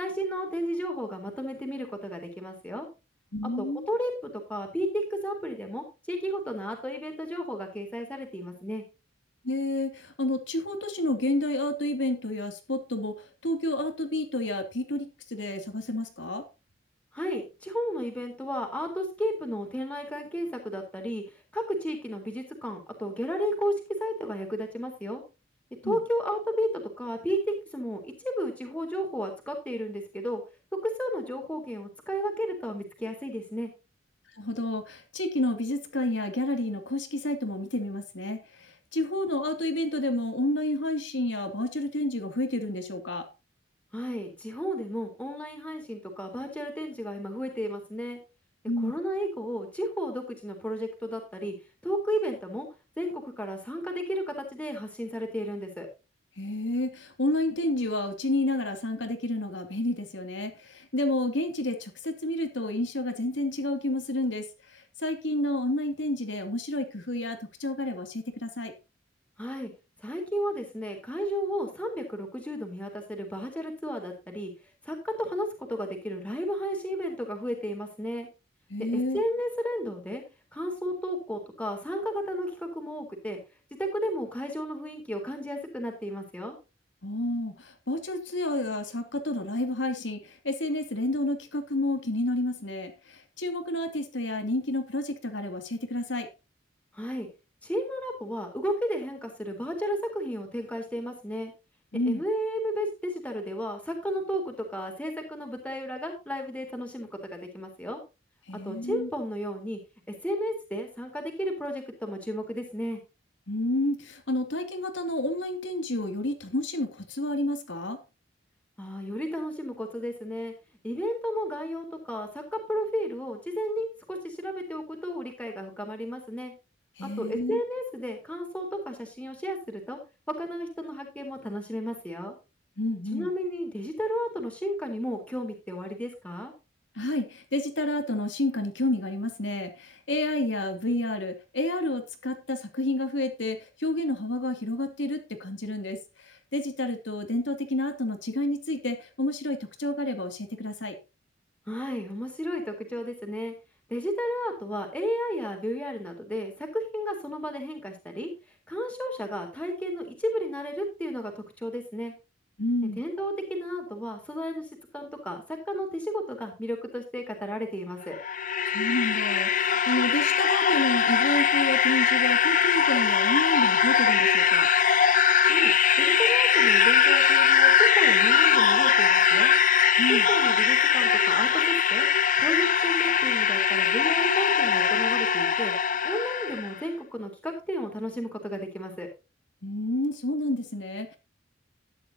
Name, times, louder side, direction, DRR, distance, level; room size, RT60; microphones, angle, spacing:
voice 1, 0.0-2.9 3.6-8.8 17.1-21.2 21.5-25.2 25.8-30.4 30.8-33.7 43.9-48.2 48.8-51.5 51.8-52.7 53.0-55.9 69.4-69.7 70.0-74.5 74.9-78.3 78.9-80.2 80.5-83.4 83.8-86.6 96.9-97.3 97.6-101.5 102.1-108.0 108.6-109.8 110.1-113.0 118.8-120.5 120.8-126.5 127.0-130.0 130.3-132.3 133.1-136.5 151.7-153.5 153.9-158.3 158.7-162.1 162.8-164.7 164.9-168.2 175.5-175.7 176.0-179.5 180.1-182.1 182.4-185.8 186.0-189.1, equal, 5° left, 3 dB, 3.7 m, -33 dB
voice 2, 3.3-3.9 9.4-13.2 13.4-16.5 25.8-26.0 34.4-43.3 48.7-48.9 56.4-64.4 64.7-68.7 78.7-79.2 87.0-96.3 101.9-102.2 108.5-109.1 113.5-118.0 127.0-127.6 132.8-133.3 137.0-151.0 162.6-163.0 168.7-174.7 180.0-180.3 189.6-191.2, left 1 dB, 75° left, 6 dB, 2.7 m, -30 dB
sound 1, 168.0-186.7, left 8 dB, 45° left, 0.7 m, -21 dB
13.5 x 11.0 x 2.8 m, 0.28 s
head